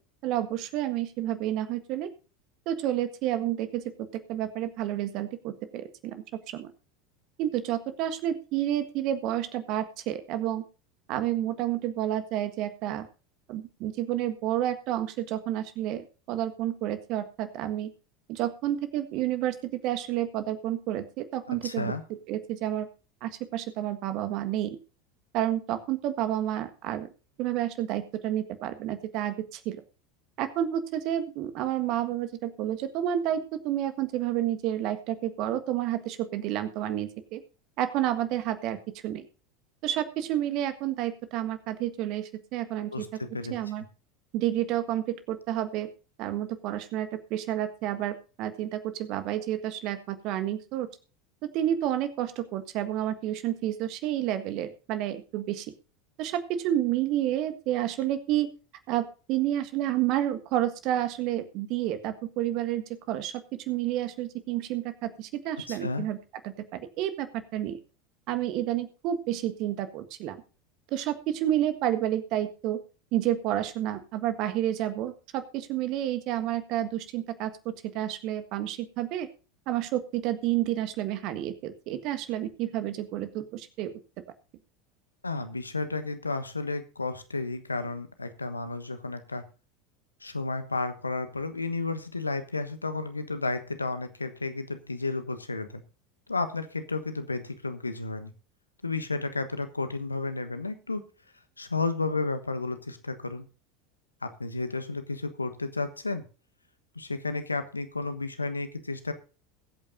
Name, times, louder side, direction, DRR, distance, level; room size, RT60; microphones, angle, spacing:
voice 1, 0.2-2.1 2.6-6.7 7.4-10.6 11.1-13.1 13.5-17.9 18.3-21.9 22.3-22.9 23.2-24.8 25.3-27.1 27.4-29.8 30.4-37.4 37.8-38.8 39.0-39.3 39.8-43.1 43.5-43.8 44.3-45.9 46.2-50.9 51.4-55.7 56.2-58.5 58.9-66.2 66.4-67.8 68.3-70.4 70.9-72.8 73.1-79.3 79.7-83.9, right 12 dB, 45° right, 10 dB, 1.6 m, -30 dB
voice 2, 21.5-22.0 42.9-43.5 65.7-66.1 85.2-89.4 90.2-95.8 96.3-98.3 98.8-101.0 101.6-103.4 104.2-106.2 106.9-109.1, left 3 dB, 80° left, 10 dB, 1.2 m, -32 dB
21.5 x 8.7 x 2.7 m, 0.36 s
figure-of-eight pair, 75°, 0 cm